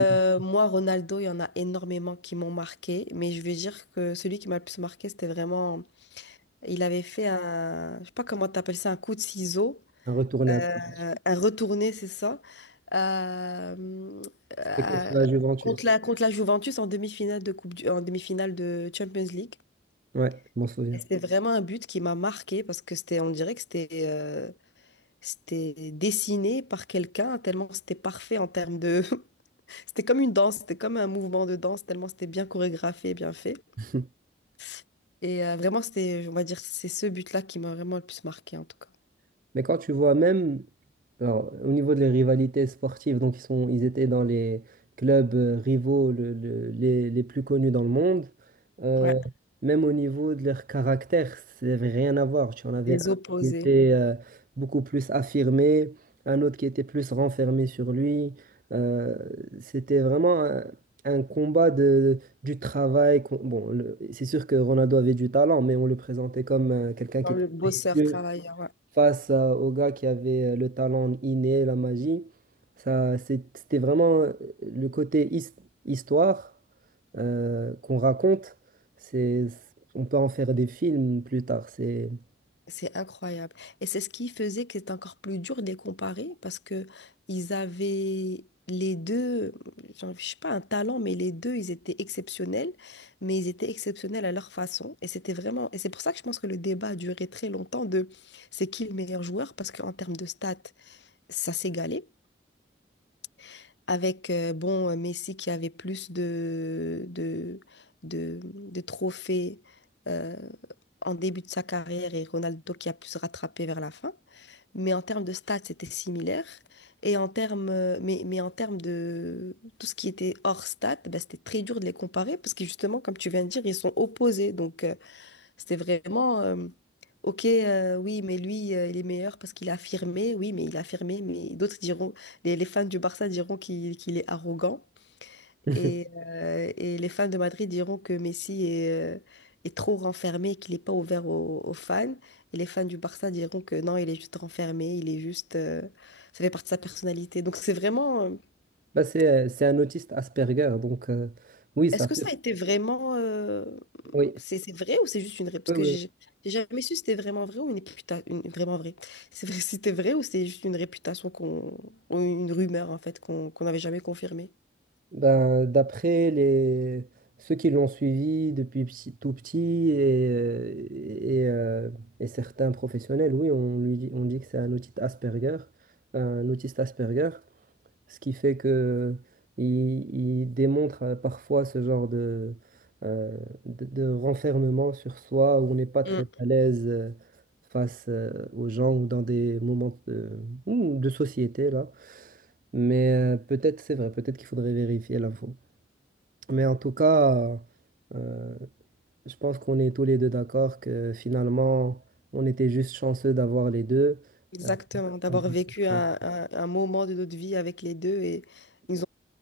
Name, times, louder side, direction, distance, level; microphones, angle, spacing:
voice 1, 0.0-5.9 6.1-6.4 6.6-9.8 10.5-14.3 14.6-15.2 15.6-19.5 20.9-24.5 25.2-29.2 29.7-33.6 34.6-34.8 35.2-38.7 49.0-49.2 52.9-53.7 67.2-68.7 82.7-100.6 100.9-101.0 101.3-102.1 103.4-109.6 110.1-110.6 111.0-119.5 119.8-125.4 125.7-126.7 127.2-134.8 135.2-135.5 135.7-148.4 151.9-153.8 154.5-156.1 156.4-164.5 186.1-186.2 204.5-209.1, left 2 dB, 80° left, 4.2 m, -29 dB
voice 2, 10.1-10.6 14.8-15.7 20.1-21.0 33.8-34.1 39.5-40.6 41.2-48.3 48.8-49.2 49.6-53.0 53.4-56.0 56.3-60.7 61.0-67.4 67.9-68.2 68.9-72.3 72.8-73.5 73.7-75.5 75.8-76.5 77.1-78.5 79.0-79.6 79.9-82.2 135.7-136.0 148.9-152.3 154.1-154.4 155.7-156.0 165.1-167.1 167.4-175.7 176.1-177.4 178.1-179.2 179.6-182.6 183.0-187.2 187.7-192.4 192.7-195.6 196.5-197.6 198.1-198.7 199.3-202.0 202.3-204.2 204.6-204.7 205.3-205.4 205.9-206.0, right 3 dB, 45° right, 0.5 m, -25 dB
head